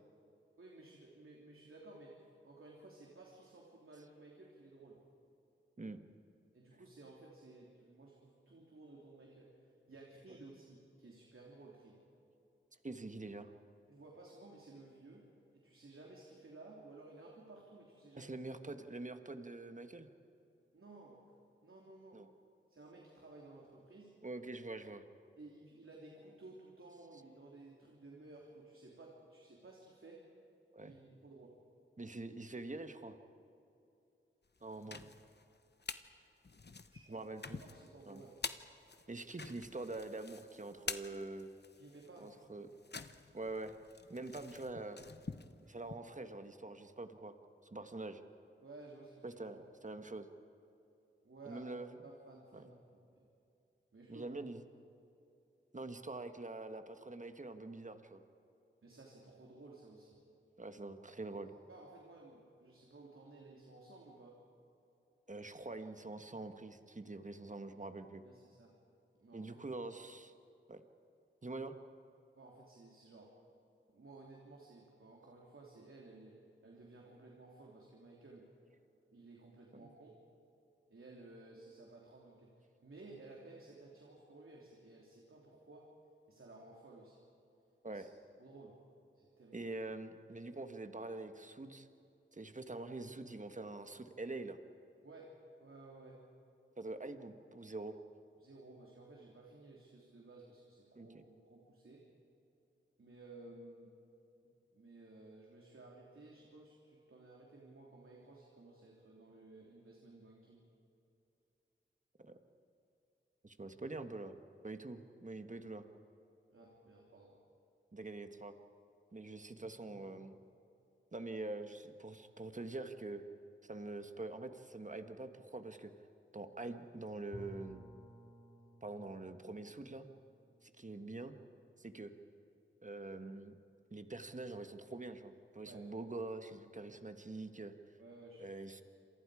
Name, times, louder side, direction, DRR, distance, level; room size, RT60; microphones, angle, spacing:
voice 1, 0.6-5.0 6.5-12.0 13.9-15.3 15.5-18.4 20.7-21.2 21.6-22.2 22.7-24.1 25.4-30.3 30.8-31.5 34.8-34.9 36.9-37.3 37.7-38.3 41.7-42.4 44.4-44.6 48.6-49.7 51.2-51.7 52.0-53.3 53.9-54.3 58.8-60.2 61.7-64.4 68.2-68.7 69.2-69.5 72.3-73.3 73.9-78.5 79.1-80.2 80.9-85.9 86.3-87.2 87.9-88.1 88.4-88.8 89.1-89.7 95.0-95.3 95.6-96.2 98.4-102.1 103.0-103.9 104.4-110.7 116.5-117.4 119.9-120.1 135.6-135.9 138.0-138.6, right 2 dB, 85° right, -2 dB, 3.0 m, -56 dB
voice 2, 12.8-13.5 18.1-20.1 22.1-22.3 24.2-25.0 30.7-30.9 32.0-33.2 34.6-35.0 37.1-37.6 38.1-38.2 39.1-41.5 42.2-42.7 43.3-43.7 44.1-45.0 45.7-47.3 47.6-48.2 49.2-50.3 51.4-52.0 52.5-52.7 54.1-54.6 55.7-58.2 60.6-61.5 65.3-68.2 69.3-70.3 70.7-70.8 71.4-71.8 79.7-79.9 87.8-88.1 89.5-91.9 92.3-94.6 96.8-98.0 100.9-101.2 112.2-112.4 113.4-114.4 114.6-115.9 117.9-118.5 119.1-120.4 121.1-123.2 123.6-125.9 126.3-127.9 128.8-130.1 130.6-131.3 131.8-132.1 132.8-133.6 133.9-137.7 138.4-138.8, right 2 dB, 35° right, 8 dB, 1.4 m, -45 dB
sound 1, 34.6-36.1 36.4-46.0, left 4 dB, 55° left, 1.0 m, -48 dB
Bowed string instrument, 127.3-132.1, equal, 10° left, 4.7 m, -57 dB
28.0 x 27.0 x 5.0 m, 2.8 s
wide cardioid pair, 70°, 21 cm